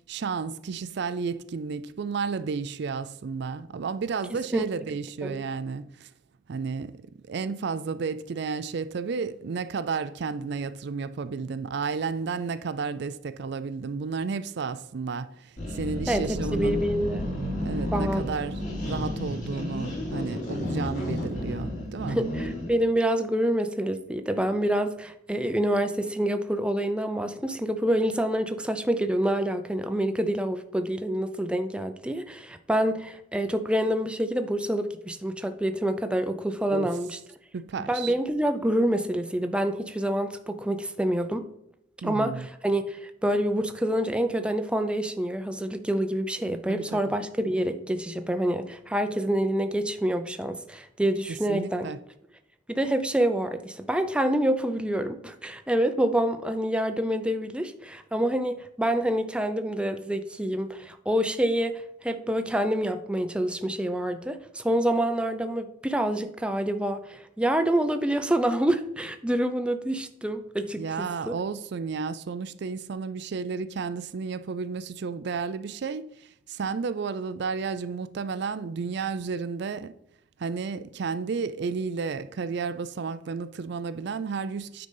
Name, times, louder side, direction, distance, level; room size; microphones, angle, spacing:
voice 1, 0.1-6.1 6.5-7.0 7.3-16.8 17.6-22.3 36.7-36.9 37.5-38.1 42.0-42.5 46.7-47.2 51.3-52.0 70.8-79.9 80.4-84.9, right 5 dB, 60° right, 0.4 m, -32 dB
voice 2, 4.3-4.7 5.2-5.5 16.1-17.3 17.9-18.2 22.1-37.2 37.9-41.4 42.0-51.9 52.7-71.4, right 1 dB, 5° right, 0.5 m, -27 dB
sound 1, 15.6-22.8, left 1 dB, 45° left, 3.2 m, -31 dB
9.5 x 3.9 x 5.4 m
head